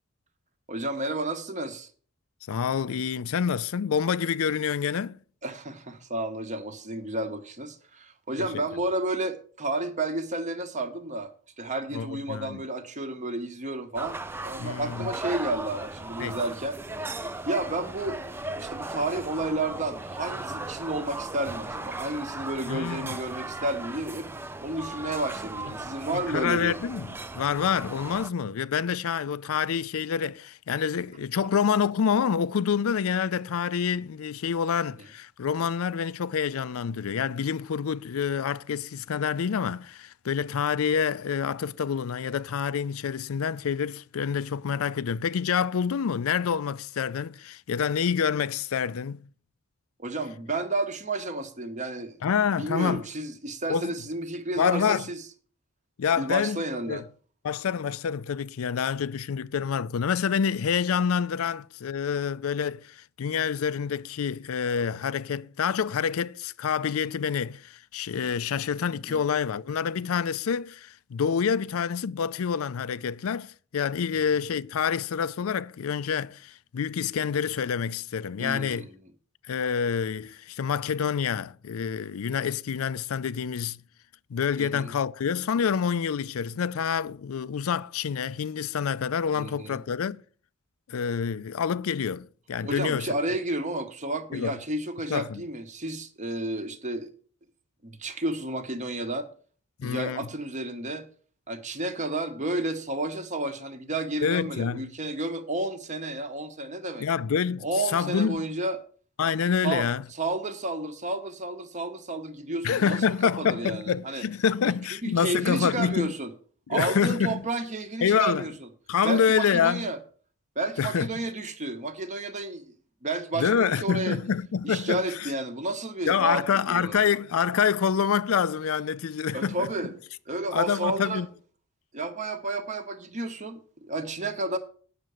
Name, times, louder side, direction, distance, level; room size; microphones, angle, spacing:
voice 1, 0.7-1.9 5.4-11.3 11.6-16.8 17.5-18.2 18.6-24.3 24.6-26.7 50.0-52.1 52.6-55.2 56.2-57.0 69.1-69.2 78.4-78.9 84.6-84.9 89.3-89.8 92.6-97.1 97.8-99.3 99.8-101.1 101.5-107.1 107.6-108.8 109.6-109.9 110.2-114.2 115.0-116.3 116.7-118.5 119.0-120.0 120.5-122.7 123.0-124.2 124.6-127.0 129.3-129.9 130.3-131.2 131.9-133.6 133.9-134.6, right 2 dB, 35° right, 1.1 m, -31 dB
voice 2, 2.5-5.2 8.4-8.6 11.9-12.6 14.6-15.1 16.2-16.4 22.7-23.1 26.1-49.3 52.2-53.0 53.7-53.9 54.6-55.1 56.0-56.6 56.9-57.1 57.4-78.9 79.4-83.8 84.3-90.2 90.9-93.1 94.3-94.6 95.1-95.4 99.8-100.3 104.2-104.8 107.0-108.4 109.2-110.0 112.6-116.1 116.7-117.4 118.0-118.5 118.9-119.9 120.8-121.1 123.4-125.3 126.1-129.7 130.5-131.3, left 7 dB, 80° left, 0.4 m, -27 dB
sound 1, 13.9-28.3, right 2 dB, 10° right, 0.4 m, -37 dB
9.1 x 6.7 x 6.3 m
head